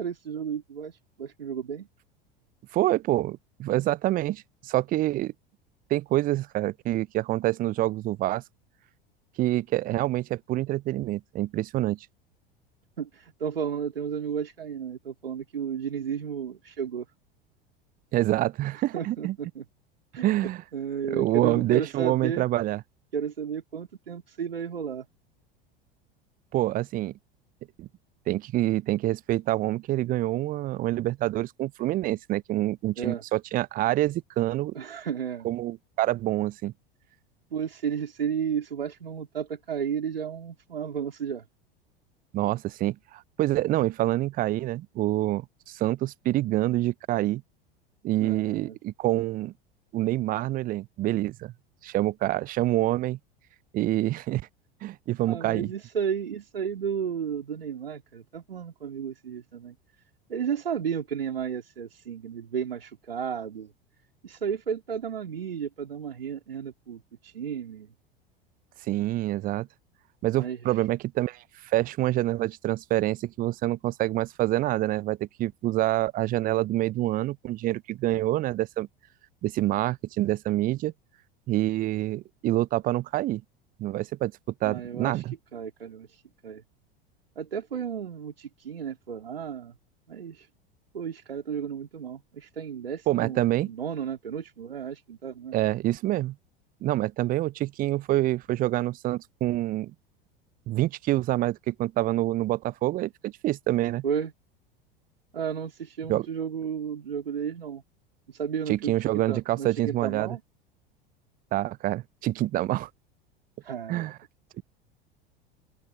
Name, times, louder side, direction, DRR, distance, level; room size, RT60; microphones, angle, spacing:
voice 1, 0.0-1.9 13.0-17.0 18.9-19.6 20.1-22.5 23.1-25.0 33.0-33.2 34.7-35.5 37.5-41.4 48.2-48.8 55.3-59.7 60.3-63.7 64.2-67.9 70.4-70.6 84.6-85.2 85.5-86.6 87.4-89.8 90.1-90.5 90.9-95.5 104.0-104.3 105.3-107.8 108.3-108.9 109.3-110.4 113.6-114.1, right 7 dB, 75° right, 3.2 m, -33 dB
voice 2, 2.7-5.3 5.9-8.4 9.4-12.0 18.1-19.3 20.2-20.6 21.1-22.8 26.5-27.1 27.8-27.9 28.3-34.7 35.4-36.7 42.3-47.4 48.0-49.5 49.9-51.5 51.8-53.2 53.7-54.4 54.8-55.7 68.9-69.7 70.2-78.9 79.4-80.9 81.5-83.4 83.8-84.3 84.6-85.3 93.1-93.7 95.5-96.3 96.8-99.9 100.7-104.0 106.1-106.3 108.7-110.4 111.5-112.9 113.9-114.2, right 16 dB, 30° right, 0.6 m, -26 dB
open air
figure-of-eight pair, 80°, 29 cm